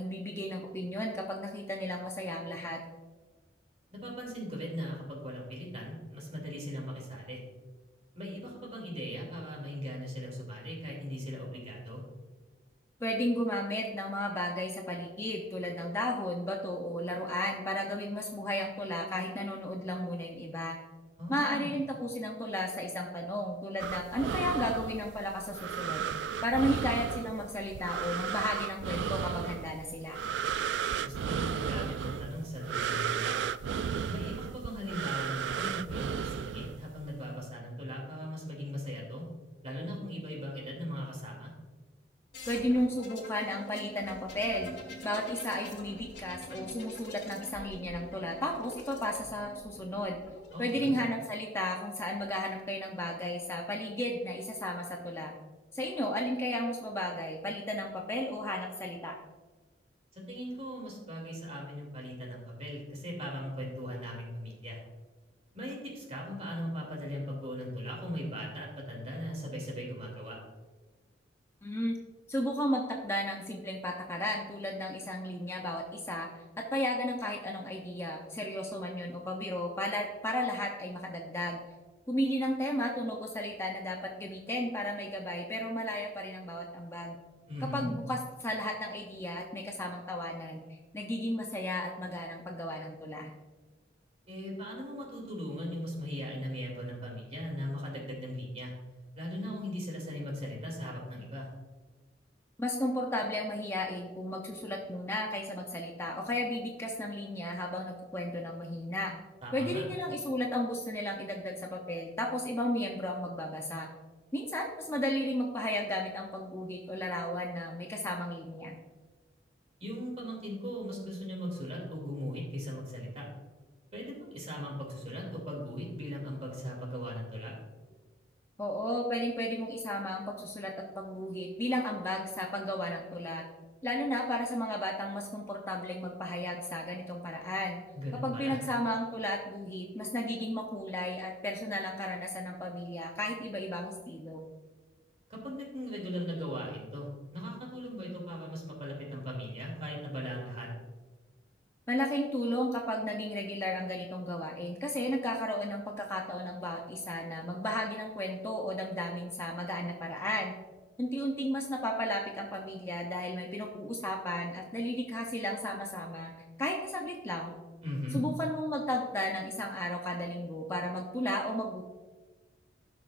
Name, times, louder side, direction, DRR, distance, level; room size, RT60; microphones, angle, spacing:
voice 1, 0.0-2.8 13.0-20.8 21.3-30.2 42.5-44.7 45.0-50.2 50.6-55.3 55.7-59.2 71.6-72.0 72.3-76.3 76.6-81.6 82.1-87.2 87.6-93.3 102.6-109.1 109.5-113.9 114.3-118.8 128.6-133.4 133.8-137.8 138.2-144.5 151.9-160.5 161.0-166.3 166.6-167.5 168.1-171.8, left 1 dB, 15° left, 0 dB, 0.7 m, -34 dB
voice 2, 3.9-7.4 8.1-12.0 21.2-21.7 31.0-33.4 34.1-39.3 39.6-41.5 50.5-50.9 60.1-64.8 65.5-70.4 87.5-87.9 94.3-98.7 99.1-101.5 109.4-109.8 119.8-123.3 123.9-127.5 137.9-138.6 145.3-150.7 167.8-168.2, equal, 35° right, -2 dB, 2.8 m, -39 dB
sound 1, 23.8-37.1, right 7 dB, 70° right, 0.3 m, -34 dB
sound 2, 42.3-50.9 52.0-52.6, left 1 dB, 65° left, 1.9 m, -46 dB
16.0 x 6.2 x 2.5 m, 1.3 s
head